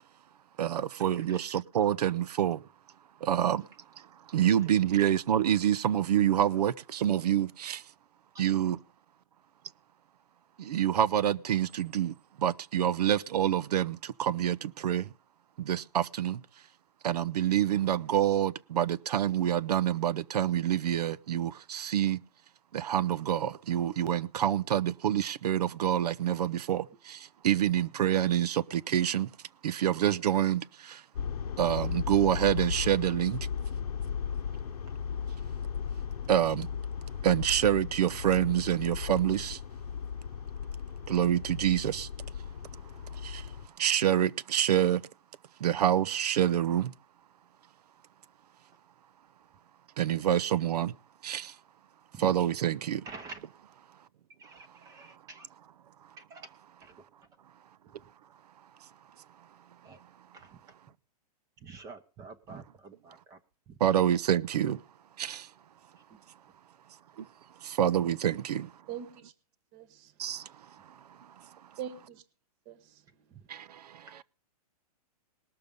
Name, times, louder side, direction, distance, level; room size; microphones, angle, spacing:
voice 1, 0.6-2.6 3.2-3.7 4.3-7.8 8.4-8.8 10.6-15.1 15.6-16.4 17.0-22.2 22.7-29.3 29.6-31.0 31.6-33.4 36.3-36.7 37.2-39.6 41.1-42.1 43.1-43.5 43.8-45.0 45.6-46.9 50.0-50.9 51.2-51.6 52.2-53.1 63.8-64.8 65.2-65.5 67.2-67.3 67.6-68.7 70.2-70.5 70.8-71.5 73.5-74.2, right 10 dB, 85° right, 0.6 m, -27 dB
sound 1, 31.1-43.7, left 7 dB, 75° left, 0.8 m, -36 dB
voice 2, 53.1-53.4 54.4-54.6 54.9-55.5 56.3-56.4 59.9-60.0 61.6-63.2, right 4 dB, 15° right, 0.7 m, -46 dB
voice 3, 68.9-69.3 69.7-70.1 71.8-72.2 72.6-73.3, right 9 dB, 30° right, 1.2 m, -43 dB
19.5 x 6.7 x 5.2 m
hypercardioid pair, 155°, 20 cm